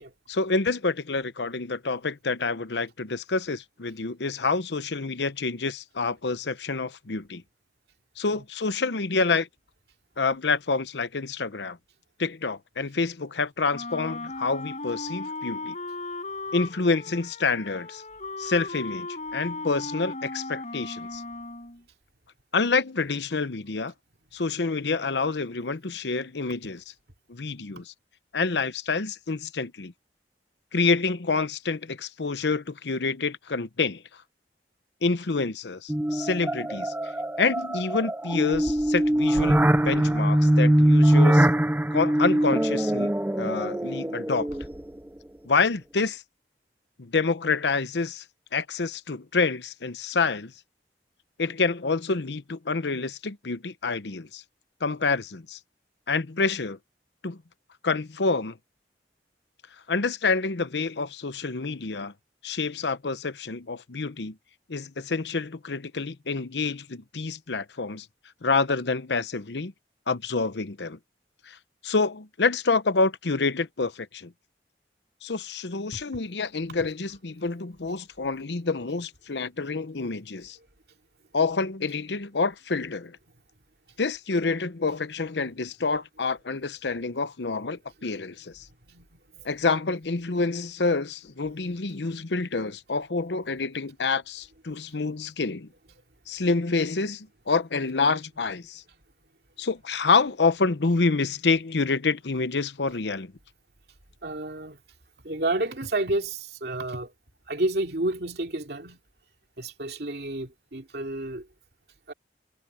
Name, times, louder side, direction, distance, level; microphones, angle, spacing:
voice 1, 0.3-7.4 8.2-9.5 10.2-11.8 12.2-15.8 16.5-18.0 18.4-21.2 22.5-23.9 24.3-26.8 27.3-27.9 28.3-29.9 30.7-34.0 35.0-36.9 37.4-39.6 39.8-41.5 41.9-43.1 43.4-44.5 45.4-46.2 47.0-48.2 48.5-50.5 51.4-54.4 54.8-55.6 56.1-56.8 57.2-57.4 57.8-58.6 59.9-62.1 62.4-64.4 64.7-68.1 68.4-69.7 70.1-71.0 71.5-71.6 71.8-74.3 75.2-80.6 81.3-83.2 84.0-88.7 89.4-95.7 96.3-98.8 99.6-103.3, left 4 dB, 75° left, 0.9 m, -27 dB
Wind instrument woodwind instrument, 13.7-21.8, left 2 dB, 40° left, 7.3 m, -36 dB
sound 1, 35.9-45.0, right 1 dB, 10° right, 0.4 m, -22 dB
voice 2, 88.9-89.5 104.2-104.8 105.2-107.1 107.5-109.0 109.6-111.5 112.1-112.2, right 2 dB, 65° right, 2.7 m, -30 dB
head